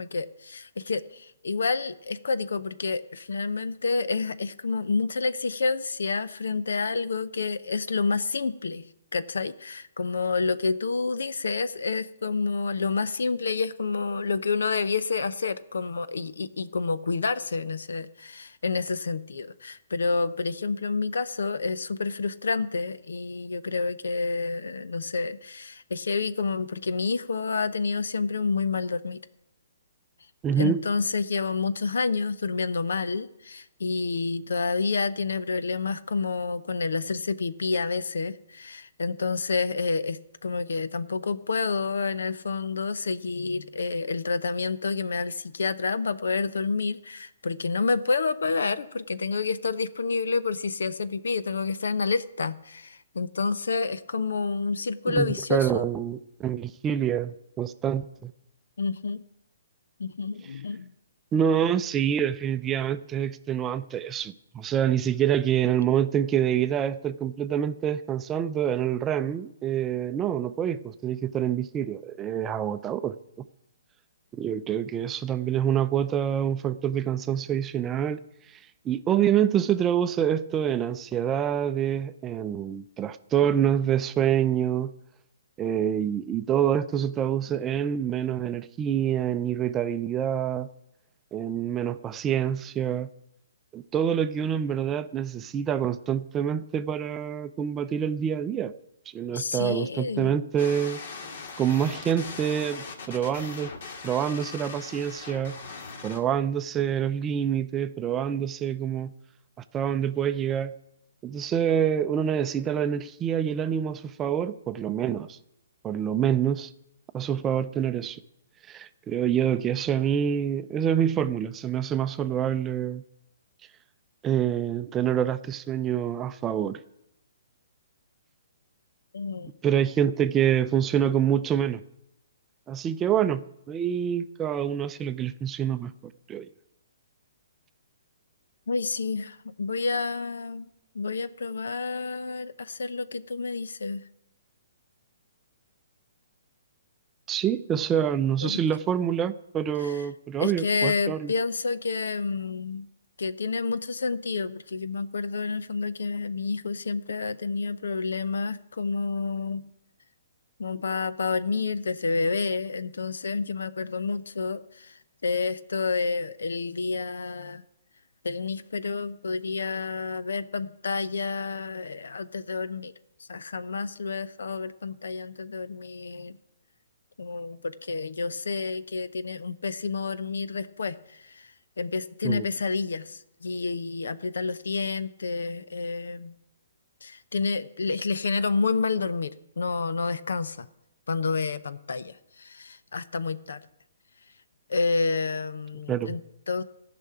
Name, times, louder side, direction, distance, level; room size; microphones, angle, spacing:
voice 1, 0.0-8.8 9.1-29.2 30.6-55.9 58.8-59.2 60.0-60.9 99.3-100.4 129.1-129.5 138.7-140.7 140.9-144.0 148.4-148.6 149.8-150.0 150.4-152.9 153.2-159.7 160.6-167.6 168.2-172.9 173.2-176.4 177.2-186.3 187.0-190.7 191.1-193.6 194.7-196.6, left 4 dB, 75° left, 0.7 m, -29 dB
voice 2, 30.4-30.8 55.1-58.3 61.3-73.2 74.3-78.2 78.8-84.9 85.6-90.7 91.3-93.1 93.7-98.7 99.1-101.0 101.6-103.7 104.0-105.6 106.0-109.1 109.7-110.7 111.2-115.4 115.8-116.7 117.1-118.2 118.7-123.0 124.2-126.8 129.6-131.8 132.7-136.5 147.3-151.3 182.2-182.5 195.9-196.2, right 9 dB, 20° right, 0.5 m, -26 dB
sound 1, 100.6-106.2, left 4 dB, 55° left, 2.1 m, -40 dB
14.0 x 6.0 x 9.8 m
hypercardioid pair, 140°, 0 cm